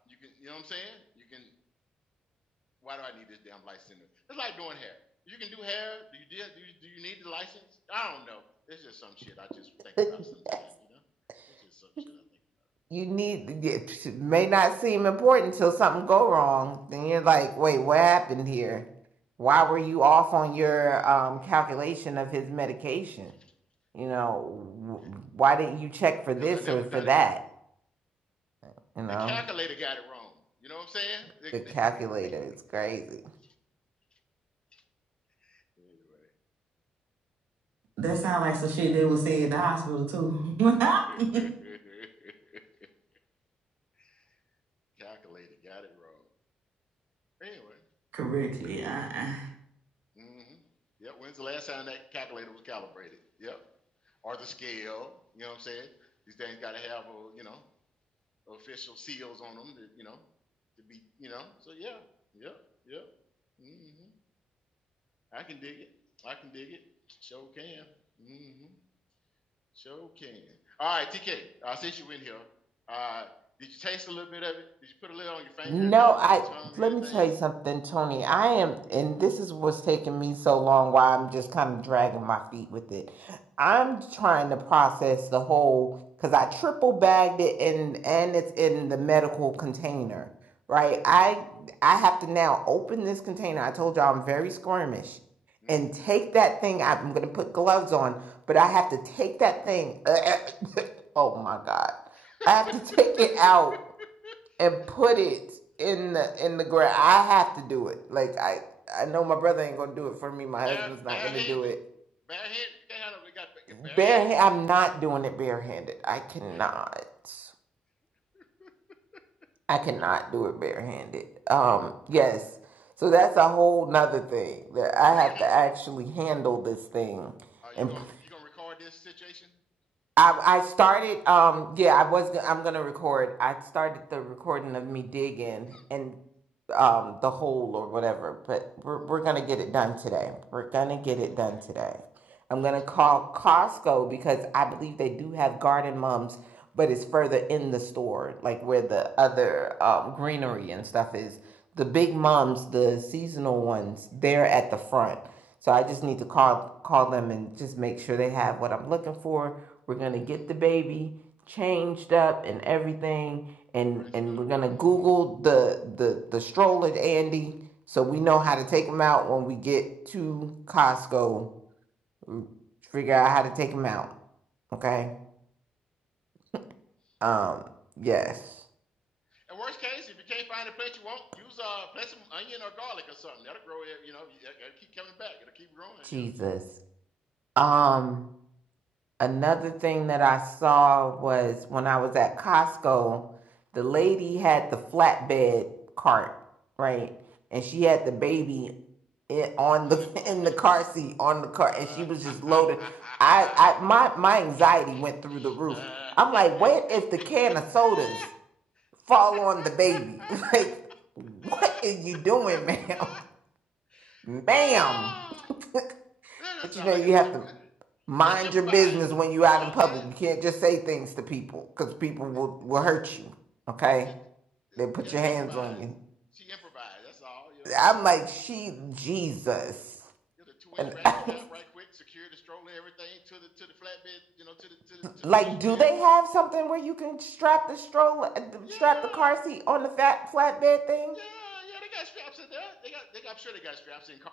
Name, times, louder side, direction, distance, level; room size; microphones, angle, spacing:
voice 1, 0.1-1.5 2.8-5.0 5.3-8.4 8.7-10.2 10.5-11.0 11.6-12.2 20.8-21.1 24.2-24.3 25.0-25.1 26.4-27.4 29.0-31.8 32.2-32.3 34.7-34.8 35.4-36.3 40.8-42.6 44.0-44.2 45.0-46.2 47.4-47.8 50.2-50.7 51.0-53.6 54.2-55.9 56.3-57.6 58.5-60.2 60.8-62.0 62.3-62.6 62.9-63.1 63.6-64.1 65.3-65.9 66.2-66.8 67.1-67.9 68.2-68.8 69.7-72.5 72.9-73.3 73.6-77.3 95.6-95.9 102.2-102.4 103.2-103.3 104.2-104.6 110.6-111.7 112.3-113.5 113.8-114.4 116.5-116.6 118.3-118.7 125.1-125.5 127.6-129.5 135.7-135.8 140.9-141.6 142.6-142.7 160.0-160.5 164.0-164.8 179.3-186.3 187.7-187.8 199.8-200.5 201.6-203.7 204.6-204.7 204.9-205.0 205.3-208.3 209.6-210.6 211.4-211.8 212.5-212.6 212.9-213.2 213.9-215.6 216.4-217.5 218.2-219.0 219.5-220.0 224.0-224.1 224.7-225.8 226.3-227.7 230.4-235.9 238.6-239.4 241.2-244.3, left 3 dB, 30° left, 0.8 m, -42 dB
voice 2, 12.9-18.8 19.4-23.3 23.9-27.4 29.0-29.3 31.7-33.0 75.7-76.4 76.8-85.9 86.2-90.3 90.7-95.2 95.7-100.9 101.2-101.9 102.5-102.6 103.0-103.7 104.6-105.4 105.8-108.6 108.9-110.8 111.1-111.2 111.5-111.7 114.0-116.9 117.3-117.5 119.7-122.4 123.0-127.3 127.8-128.1 130.2-136.1 136.7-142.0 142.5-146.4 146.8-151.3 151.8-155.2 155.6-156.6 156.8-159.5 159.9-161.1 161.5-163.4 163.7-167.5 167.9-171.5 172.3-172.4 172.9-174.1 174.8-175.1 177.2-177.6 178.0-178.6 186.0-186.6 187.6-188.3 189.2-193.2 193.7-195.7 196.0-196.3 196.8-197.1 197.5-198.7 199.3-202.8 203.2-205.8 206.2-208.2 209.1-210.0 210.3-210.7 211.2-212.8 214.3-215.1 215.7-215.8 216.3-216.4 216.7-217.4 218.1-223.3 223.8-224.1 224.8-225.9 227.6-229.8 230.8-231.2 235.2-241.2, right 6 dB, 60° right, 0.6 m, -24 dB
voice 3, 38.0-41.4 48.1-49.5, right 4 dB, 85° right, 1.1 m, -27 dB
6.0 x 3.4 x 5.7 m
cardioid pair, 70°, 3 cm